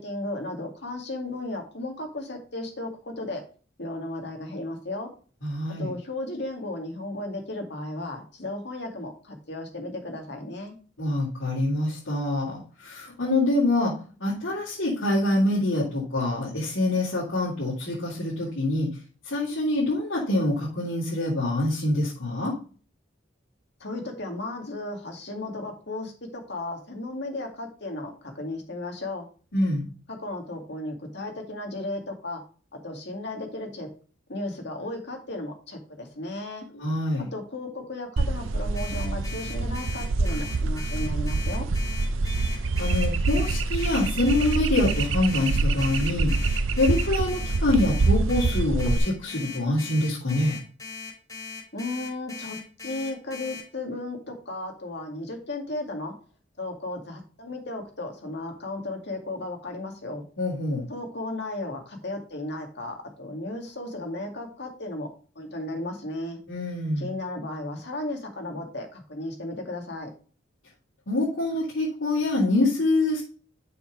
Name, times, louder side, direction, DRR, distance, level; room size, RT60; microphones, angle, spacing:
voice 1, 0.0-3.4 3.8-5.1 5.8-10.7 23.8-29.2 30.1-32.4 32.8-33.9 34.3-36.7 37.2-41.7 51.7-56.1 56.6-60.2 60.9-65.1 65.4-66.4 67.0-70.1, left 2 dB, 60° left, 3 dB, 2.3 m, -35 dB
voice 2, 5.4-5.9 11.0-13.9 14.2-18.9 19.2-22.5 29.5-29.8 36.7-37.2 42.8-46.3 46.8-50.6 60.4-60.9 66.5-67.1 71.1-73.2, left 2 dB, 90° left, -8 dB, 3.2 m, -25 dB
sound 1, 38.2-49.0, right 3 dB, 90° right, 0.6 m, -26 dB
Alarm, 38.8-53.6, left 5 dB, 20° left, 3.7 m, -39 dB
6.9 x 5.7 x 5.0 m, 0.39 s
head